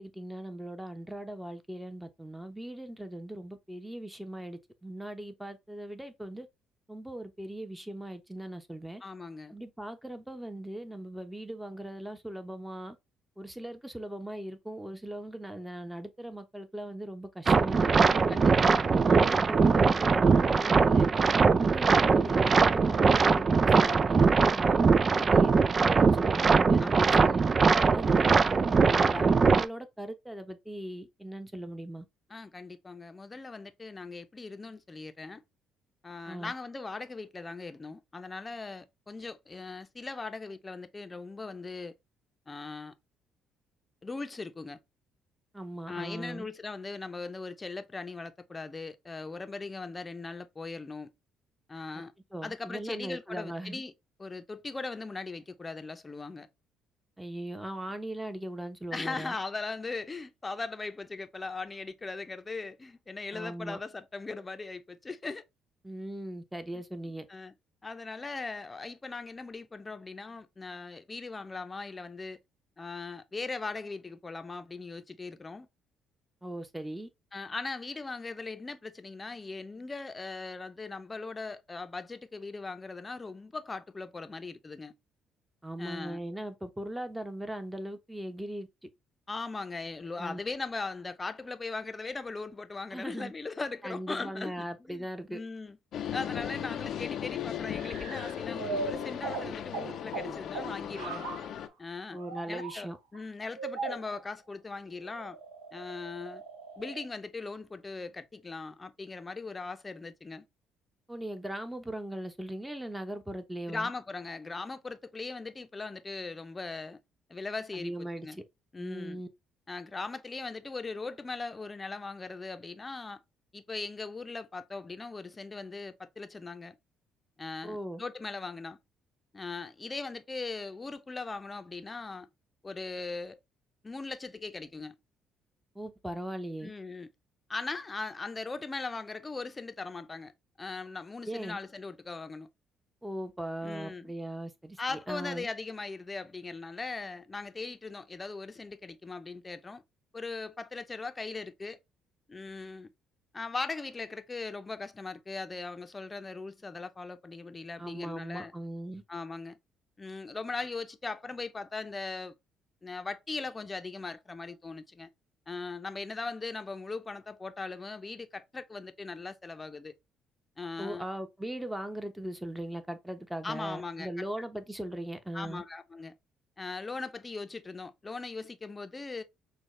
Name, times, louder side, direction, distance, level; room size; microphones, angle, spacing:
voice 1, 0.0-6.5 6.9-9.0 9.5-13.0 13.4-18.3 18.8-21.1 21.6-24.9 25.1-27.4 27.9-32.1 36.3-36.5 45.5-46.5 51.9-52.0 52.3-53.8 57.2-59.4 63.3-63.8 65.8-67.3 76.4-77.1 85.6-88.7 90.2-90.4 92.9-93.3 93.8-95.4 102.1-103.0 111.1-113.9 117.7-118.3 118.8-119.3 127.6-128.0 135.7-136.7 141.3-141.6 143.0-145.5 157.8-159.0 170.8-175.6, right 1 dB, 10° right, 1.0 m, -39 dB
voice 2, 9.0-9.6 18.3-18.9 26.8-27.4 32.3-35.4 36.0-41.9 42.5-42.9 44.0-44.8 45.9-51.1 51.7-52.1 52.4-53.9 54.2-56.5 58.9-65.4 67.3-67.5 67.8-72.4 72.8-75.7 77.3-84.9 85.8-86.2 89.3-95.8 96.1-101.3 101.8-102.2 102.5-105.4 105.7-106.4 106.8-110.5 113.7-117.0 117.3-118.4 118.7-119.2 119.7-123.2 123.5-126.8 127.4-128.8 129.3-132.3 132.6-133.4 133.8-135.0 136.6-137.1 137.5-140.3 140.6-142.5 143.6-144.1 144.8-149.8 150.1-151.8 152.3-152.9 153.3-158.5 159.1-159.6 160.0-162.4 162.8-165.1 165.5-169.9 170.6-171.0 173.4-174.3 175.3-176.1 176.6-179.2, left 3 dB, 25° left, 0.7 m, -39 dB
sound 1, 17.5-29.7, right 4 dB, 40° right, 0.4 m, -22 dB
sound 2, 95.9-101.7, left 10 dB, 60° left, 0.5 m, -37 dB
sound 3, 97.7-101.6 102.2-102.8 103.1-103.2 103.6-104.2 104.9-107.1, right 4 dB, 85° right, 0.9 m, -39 dB
6.1 x 2.4 x 3.2 m
hypercardioid pair, 55°, 0 cm